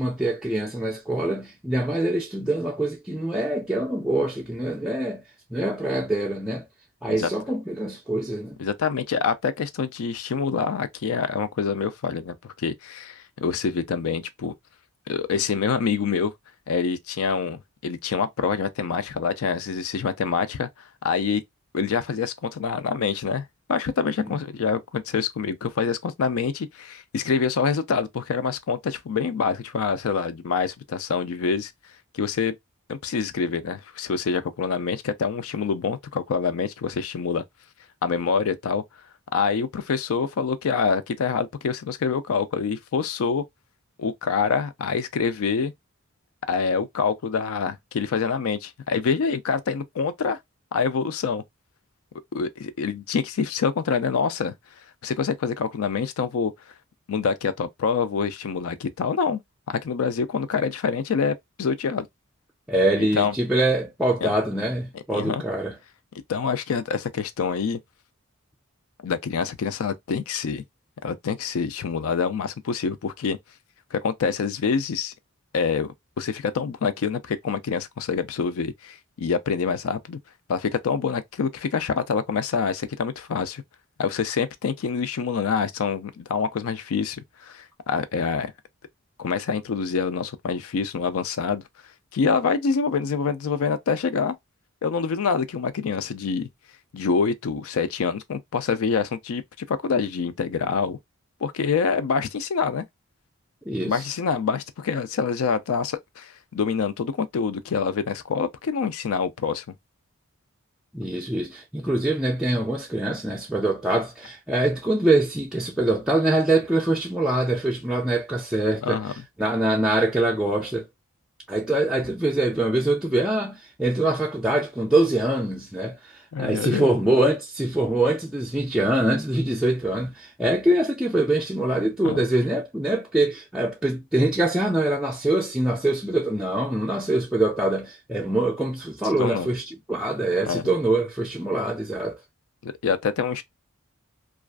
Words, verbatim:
manter a criança na escola, ainda mais ela estudando uma coisa que não é, que ela não gosta, que não é, não é, não é a praia dela, né? Aí só Exato. complica as coisas, né? Exatamente, até a questão de estimular aqui é é uma coisa meio falha, né? Porque você vê também, tipo, eu- esse meu amigo meu, eh, ele tinha um, ele tinha uma prova de matemática lá, tinha esse exercício de matemática, aí ele já fazia as contas na, na mente, né? Eu acho que também já, acon- já aconteceu isso comigo, que eu fazia as contas na mente e escrevia só o resultado, porque eram umas contas, tipo, bem básicas, tipo, ah, sei lá, de mais, subtração, de vezes, que você não precisa escrever, né? Se você já calculou na mente, que é até um estímulo bom, tu calcular na mente, que você estimula a memória e tal. Aí o professor falou que ah, aqui tá errado porque você não escreveu o cálculo. E forçou o cara a escrever é, o cálculo da, que ele fazia na mente. Aí veja aí, o cara tá indo contra a evolução. Ele tinha que ser ser ao contrário, né? Nossa, você consegue fazer cálculo na mente, então eu vou mudar aqui a tua prova, vou estimular aqui e tal. Não. Aqui no Brasil, quando o cara é diferente, ele é pisoteado. É, ele, Então, tipo, ele é é, pautado, né? Pau do uhum. cara. Então acho que essa questão aí da criança, a criança ela tem que ser, ela tem que ser estimulada ao máximo possível, porque o que acontece às vezes é você fica tão bom naquilo, né? Porque como a criança consegue absorver e aprender mais rápido, ela fica tão boa naquilo que fica chata, ela começa, ah, isso aqui tá muito fácil. Aí você sempre tem que ir nos estimulando, ah, então dá uma coisa mais difícil. Ah, é, começa a introduzir ela no assunto mais difícil, no avançado, que ela vai desenvolvendo, desenvolvendo, desenvolvendo até chegar. Eu não duvido nada que uma criança de, de oito sete anos com- possa ver assunto de, de faculdade, de integral, porque é, basta ensinar, né? Basta Isso. ensinar, basta porque se ela já está dominando todo o conteúdo que ela vê na escola, por que não ensinar o próximo? Isso, isso. Inclusive, né, tem algumas crianças, né, superdotadas. É, quando vê assim, que é superdotado, na realidade é porque ela foi estimulada, ela foi estimulada na época certa, Aham, na, na, na área que ela gosta. Aí tu, aí tu vê, aí, uma vez ou tu vê, ah, entrou na faculdade com doze anos, né? Aí se formou antes, se formou antes dos vinte anos, antes dos dezoito anos. É a criança que foi bem estimulada e tudo. Às vezes, né? Né, porque é, tem gente que acha assim, ah, não, ela nasceu assim, nasceu superdotada. Não, não nasceu superdotada. É, mo- como tu se falou, ela tornou. foi estimulada, é, se É. tornou, ela foi estimulada, exato. E até tem um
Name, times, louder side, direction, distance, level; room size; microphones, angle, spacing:
voice 1, 0.0-5.2 5.5-6.6 7.0-8.6 62.7-65.8 103.7-104.1 110.9-120.9 121.5-142.2, right 1 dB, 5° right, 0.3 m, -24 dB
voice 2, 8.6-14.5 15.1-16.3 16.7-20.7 21.0-21.4 21.7-23.4 23.7-31.7 32.1-32.5 32.9-37.4 38.0-38.8 39.3-43.4 44.0-45.7 46.5-50.4 50.7-51.4 52.3-54.5 55.0-56.5 57.1-59.4 59.7-62.1 63.0-63.3 64.2-64.3 65.1-65.4 66.3-67.8 69.0-70.6 71.0-73.4 73.9-75.1 75.5-80.2 80.5-83.6 84.0-88.5 89.2-91.6 92.1-94.4 94.8-96.5 96.9-101.0 101.4-102.9 103.8-109.6 118.8-119.1 126.3-126.9 132.0-132.2 139.2-139.5 140.4-140.6 142.6-143.4, left 5 dB, 80° left, 0.4 m, -26 dB
2.4 x 2.4 x 2.2 m
head